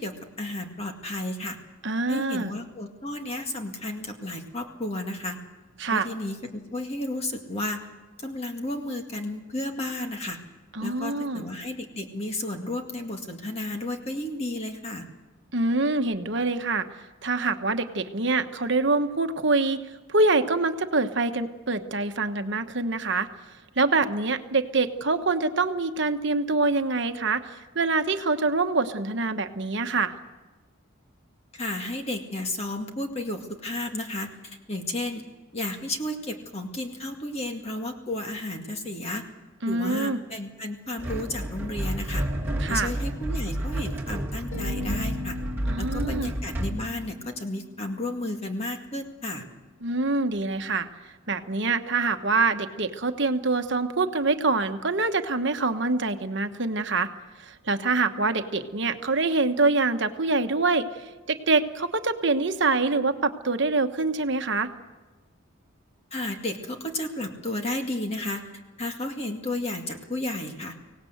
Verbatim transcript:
เกี่ยวกับอาหารปลอดภัยค่ะ อให้เห็นว่าา หัวข้อเนี้ยสำคัญกับหลายครอบครัวนะคะ ค่วิธีะ นี้ก็จะช่วยให้รู้สึกว่ากำลังร่วมมือกันเพื่อบ้านน่ะค่ะ อ๋แล้วก็ถ้าเกิดว่าอ ให้เด็ก ๆ มีส่วนร่วมในบทสนทนาด้วยก็ยิ่งดีเลยค่ะ อืม เห็นด้วยเลยค่ะ ถ้าหากว่าเด็ก ๆ เนี่ยเขาได้ร่วมพูดคุย ผู้ใหญ่ก็มักจะเปิดไฟกัน เปิดใจฟังกันมากขึ้นนะคะ แล้วแบบเนี้ยเด็ก ๆ เขาควรจะต้องมีการเตรียมตัวยังไงคะ เวลาที่เขาจะร่วมบทสนทนาแบบนี้อะค่ะ? ค่ะให้เด็กเนี่ยซ้อมพูดประโยคสุภาพนะคะ อย่างเช่น อยากให้ช่วยเก็บของกินเข้าตู้เย็น เพราะว่ากลัวอาหารจะเสีย อหรือว่าแืม บ่งปันความรู้จากโรงเรียนน่ะค่ะ จคะ่ช่วยะ ให้ผู้ใหญ่เขาเห็นความตั้งใจได้ค่ะ อแล้วก็บรรยาา กาศในบ้านเนี่ยก็จะมีความร่วมมือกันมากขึ้นค่ะ อืม ดีเลยค่ะ แบบเนี้ยถ้าหากว่าเด็ก ๆ เขาเตรียมตัวซ้อมพูดกันไว้ก่อน ก็น่าจะทำให้เขามั่นใจกันมากขึ้นนะคะ แล้วถ้าหากว่าเด็ก ๆ เนี่ยเขาได้เห็นตัวอย่างจากผู้ใหญ่ด้วย เด็ก ๆ เขาก็จะเปลี่ยนนิสัย หรือว่าปรับตัวได้เร็วขึ้นใช่ไหมคะ? ค่ะ เด็กเขาก็จะปรับตัวได้ดีนะคะ ถ้าเขาเห็นตัวอย่างจากผู้ใหญ่ค่ะ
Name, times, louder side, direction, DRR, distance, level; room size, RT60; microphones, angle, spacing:
voice 1, 0.0-1.6 2.1-5.4 5.9-6.4 6.7-7.8 8.2-10.4 10.8-15.1 31.5-35.2 35.5-39.2 39.7-42.2 42.7-45.4 45.8-49.5 66.1-68.5 68.8-70.7, left 1 dB, 30° left, 3 dB, 2.1 m, -32 dB
voice 2, 1.8-2.5 5.8-6.1 10.7-11.4 15.5-16.9 17.2-19.8 20.1-23.3 23.8-30.1 39.6-40.2 42.6-42.9 45.7-46.3 49.8-50.9 51.3-57.1 57.4-64.7, right 3 dB, 55° right, 7 dB, 1.2 m, -25 dB
sound 1, 41.0-46.8, right 1 dB, 10° right, 2.3 m, -30 dB
sound 2, 44.5-48.8, left 1 dB, 80° left, 6.4 m, -39 dB
24.5 x 17.5 x 8.0 m, 1.2 s
head